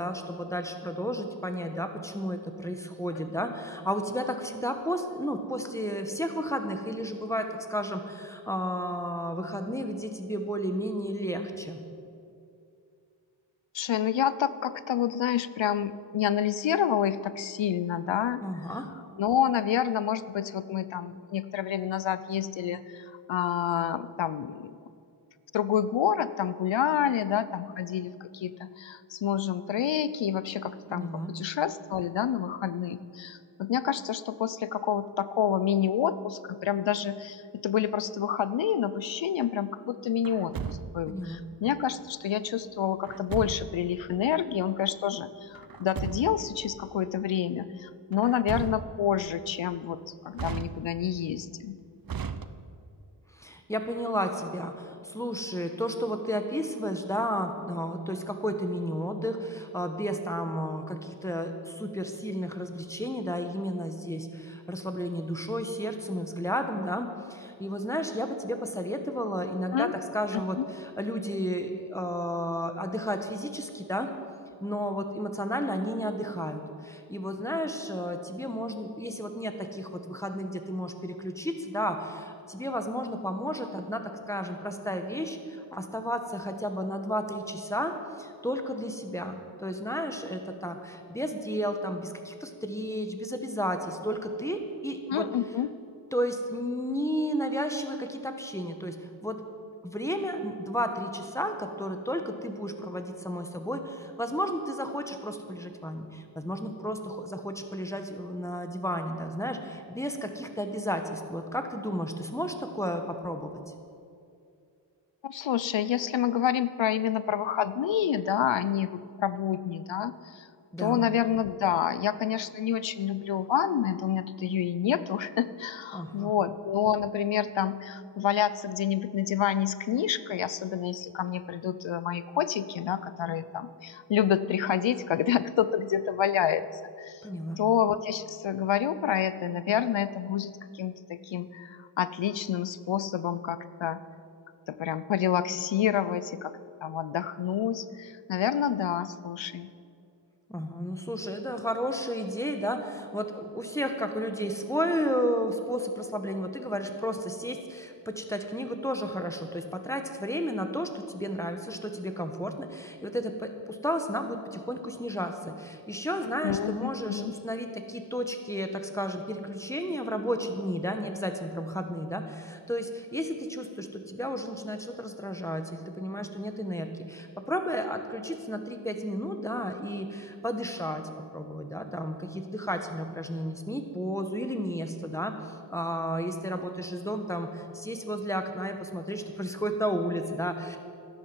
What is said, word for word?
да, чтобы дальше продолжить, понять, да, почему это происходит, да. А у тебя так всегда после, ну, после всех выходных, или же бывают, так скажем, выходные, где тебе более-менее легче? Слушай, ну я так как-то вот, знаешь, прям не анализировала их так сильно, да. Ага. Но, наверное, может быть, вот мы там некоторое время назад ездили а, там в другой город, там гуляли, да, там ходили в какие-то с мужем треки и вообще как-то там Ага. попутешествовали, да, на выходных. Вот мне кажется, что после какого-то такого мини-отпуска, прям даже это были просто выходные, но по ощущениям прям как будто мини-отпуск был. Поняла. Мне кажется, что я чувствовала как-то больше прилив энергии. Он, конечно, тоже куда-то делся через какое-то время, но, наверное, позже, чем вот когда мы никуда не ездим. Я поняла тебя. Слушай, то, что вот ты описываешь, да, а, то есть какой-то мини-отдых, а, без там а, каких-то суперсильных развлечений, да, именно здесь расслабление душой, сердцем и взглядом, да. И вот знаешь, я бы тебе посоветовала иногда, так скажем, вот люди а, отдыхают физически, да, но вот эмоционально они не отдыхают. И вот знаешь, э, тебе можно, если вот нет таких вот выходных, где ты можешь переключиться, да, тебе, возможно, поможет одна, так скажем, простая вещь, оставаться хотя бы на два-три часа только для себя. То есть, знаешь, это так, без дел, там, без каких-то встреч, без обязательств, только ты и вот, Мгм. то есть не навязчивые какие-то общения. То есть вот время два-три часа, которые только ты будешь проводить с самой собой. Возможно, ты захочешь просто полежать в ванне. Возможно, просто хо- захочешь полежать на диване, так знаешь, без каких-то обязательств. Вот как ты думаешь, ты сможешь такое попробовать? Ну, слушай, если мы говорим про именно про выходные, да, а не вот про будни, да, то, Да. наверное, да. Я, конечно, не очень люблю ванны, это у меня тут ее и нету. Ага. Вот. Но, например, там валяться где-нибудь на диване с книжкой, особенно если ко мне придут э, мои котики, да, которые там любят приходить, когда кто-то где-то валяется, Поняла. то вот я сейчас говорю про это, и, наверное, это будет каким-то таким отличным способом как-то как-то прям порелаксировать и как-то там отдохнуть. Наверное, да, слушай. Ага, ну слушай, это хорошая идея, да. Вот у всех, как у людей, свой э, способ расслабления. Вот ты говоришь, просто сесть, почитать книгу тоже хорошо. То есть потратить время на то, что тебе нравится, что тебе комфортно. И вот эта п- усталость, она будет потихоньку снижаться. Еще, знаешь, ты можешь Мгм. установить такие точки, так скажем, переключения в рабочие дни, да, не обязательно про выходные, да. То есть, если ты чувствуешь, что тебя уже начинает что-то раздражать, или ты понимаешь, что нет энергии, попробуй отключиться на три-пять минут, да, и подышать, попробовать, да, там какие-то дыхательные упражнения, сменить позу или место, да. А, если ты работаешь из дома, там сесть возле окна и посмотреть, что происходит на улице, да.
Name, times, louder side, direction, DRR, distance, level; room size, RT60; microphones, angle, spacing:
voice 1, 0.0-11.8 18.4-18.9 30.9-31.3 41.1-41.4 53.3-74.1 74.6-84.0 84.3-95.2 96.1-99.0 99.2-99.4 99.8-113.5 120.7-121.0 125.9-126.3 137.2-137.6 150.5-190.8, equal, 5° left, 6 dB, 1.7 m, -32 dB
voice 2, 13.7-18.4 19.2-24.7 25.5-50.0 50.2-51.8 69.7-69.9 70.3-70.7 95.1-95.7 115.2-120.5 120.8-136.6 137.0-137.2 137.6-144.0 144.7-146.5 146.8-149.7 166.4-167.3, left 10 dB, 80° left, 16 dB, 0.6 m, -28 dB
Truck, 40.2-41.2 43.0-43.9 45.6-46.5 48.1-49.2 50.3-51.2 52.1-52.9, right 6 dB, 50° right, 0.7 m, -36 dB
13.0 x 10.5 x 7.3 m, 2.5 s
cardioid pair, 50°, 45 cm